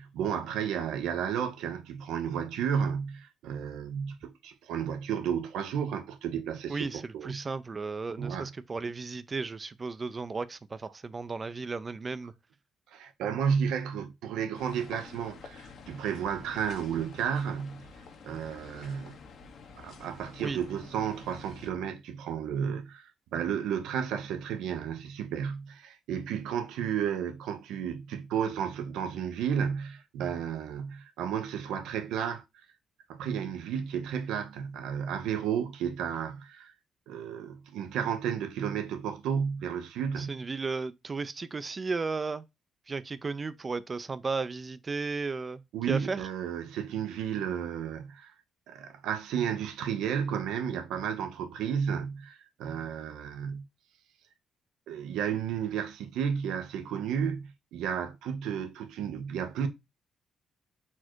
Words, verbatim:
Bon, après, il y a, il y a la loc, hein. Tu prends une voiture, euh, tu, peux- tu prends une voiture deux ou trois jours hein, pour te déplacer sur Oui, c'est le plus Porto. simple, euh, ne Ouais. serait-ce que pour aller visiter, je suppose, d'autres endroits qui sont pas forcément dans la ville en elle-même. Ben, moi, je dirais que pour les grands déplacements, tu prévois le train ou le car. Euh, à à partir de Oui, deux cents, trois cents kilomètres, tu prends le, ben, le, le train, ça se fait très bien, hein, c'est super. Et puis quand tu, euh, quand tu, tu te poses dans, dans une ville, ben, à moins que ce soit très plat, après il y a une ville qui est très plate, à Aveiro, qui est à euh, une quarantaine de kilomètres de Porto, vers le sud. c'est une ville euh, touristique aussi, euh, bien qui est connue pour être sympa à visiter, euh, qui est à Oui, faire. euh, c'est une ville euh, assez industrielle quand même, il y a pas mal d'entreprises. Euh, il y a une université qui est assez connue, il y a toute, toute une, il y a plus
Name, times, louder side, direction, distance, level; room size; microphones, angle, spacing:
voice 1, 0.0-7.4 8.2-8.5 12.9-17.9 18.2-19.1 19.8-32.4 33.1-36.7 37.1-40.4 45.7-48.3 48.7-53.6 54.9-59.7, right 8 dB, 90° right, 0.7 m, -32 dB
voice 2, 6.7-12.3 20.4-20.6 40.2-42.4 42.9-46.2, right 4 dB, 30° right, 0.4 m, -34 dB
sound 1, 14.5-21.7, left 5 dB, 65° left, 0.9 m, -49 dB
4.2 x 2.5 x 4.4 m
cardioid pair, 90°, 0 cm